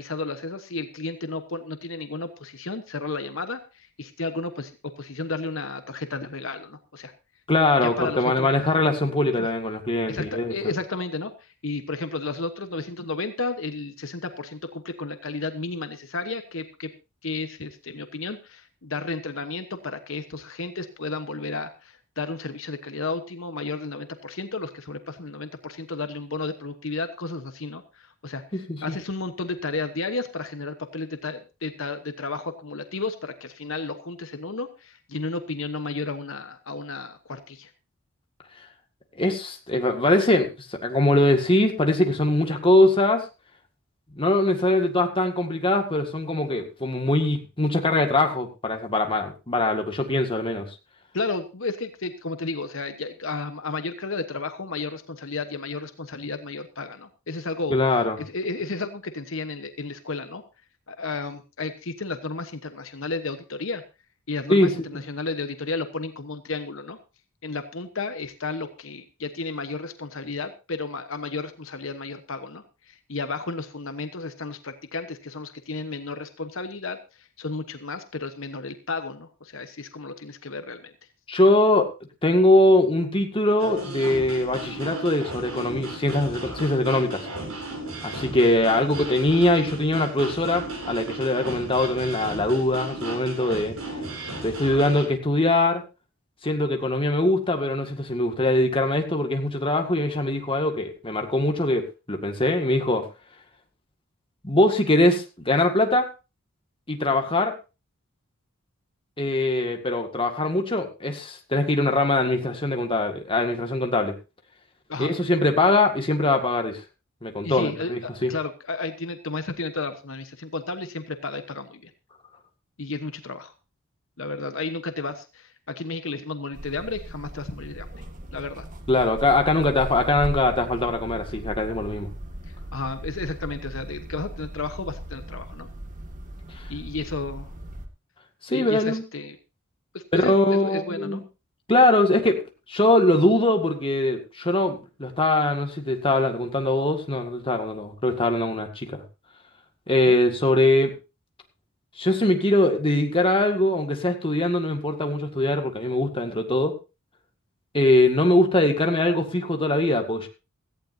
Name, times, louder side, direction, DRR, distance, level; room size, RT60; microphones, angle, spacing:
voice 1, 0.0-7.1 7.8-8.5 9.4-9.5 10.1-16.9 17.2-37.7 51.1-57.8 58.2-60.4 60.9-63.8 64.3-67.0 67.4-80.9 114.9-115.2 117.4-121.9 122.8-123.5 124.2-127.9 128.3-128.7 132.5-135.7 136.7-137.5 138.5-139.4 139.9-141.2 150.0-150.2, left 3 dB, 65° left, 9 dB, 1.1 m, -32 dB
voice 2, 7.5-10.5 28.5-29.0 39.2-43.3 44.2-50.7 57.7-58.2 64.5-64.7 81.3-81.9 82.2-87.3 88.0-93.7 94.4-95.8 96.4-103.1 104.4-106.1 106.9-107.5 109.2-114.1 115.0-116.8 117.2-118.3 128.9-132.1 136.6-136.7 138.4-139.0 140.1-141.2 141.7-142.4 142.7-149.0 149.9-150.9 152.0-156.7 157.7-160.3, left 1 dB, 25° left, 4 dB, 2.0 m, -22 dB
sound 1, 83.6-95.1, right 2 dB, 90° right, 8.0 m, -35 dB
sound 2, 126.5-137.9, equal, 35° right, 2.0 m, -38 dB
17.5 x 14.5 x 2.7 m, 0.29 s
head